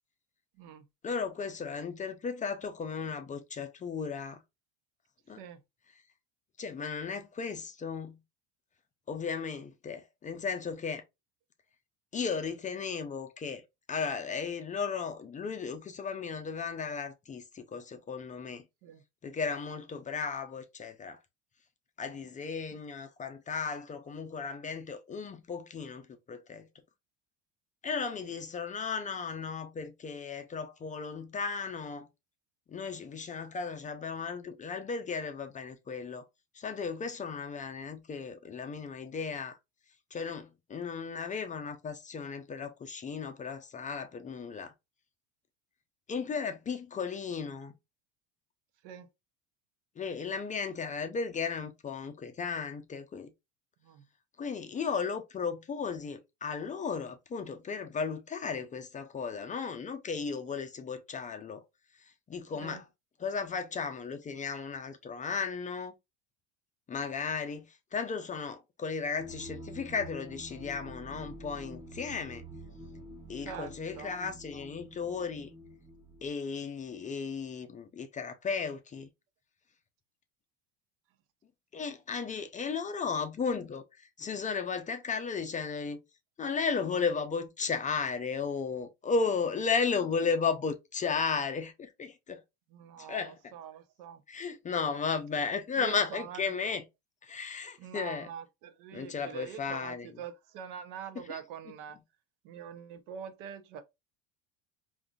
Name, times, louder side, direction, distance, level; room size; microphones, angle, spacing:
voice 1, 1.0-4.4 5.3-5.4 6.6-8.2 9.1-11.0 12.1-13.6 13.9-18.6 19.2-21.2 22.0-26.7 27.8-32.1 32.7-36.2 36.5-39.6 40.1-44.7 46.1-47.7 50.0-53.3 54.4-61.6 62.3-62.8 63.2-65.9 66.9-72.4 73.3-75.5 76.2-79.1 81.7-86.0 86.4-92.4 93.0-93.5 94.3-96.8 97.2-98.3 98.9-100.1 101.1-101.4, left 5 dB, 20° left, 0.4 m, -35 dB
sound 1, 69.2-76.3, equal, 15° right, 0.7 m, -47 dB
voice 2, 73.4-74.1 92.7-94.2 95.8-96.4 97.8-102.0 102.4-103.8, right 8 dB, 70° right, 0.6 m, -44 dB
3.6 x 2.5 x 2.3 m
supercardioid pair, 100°, 35 cm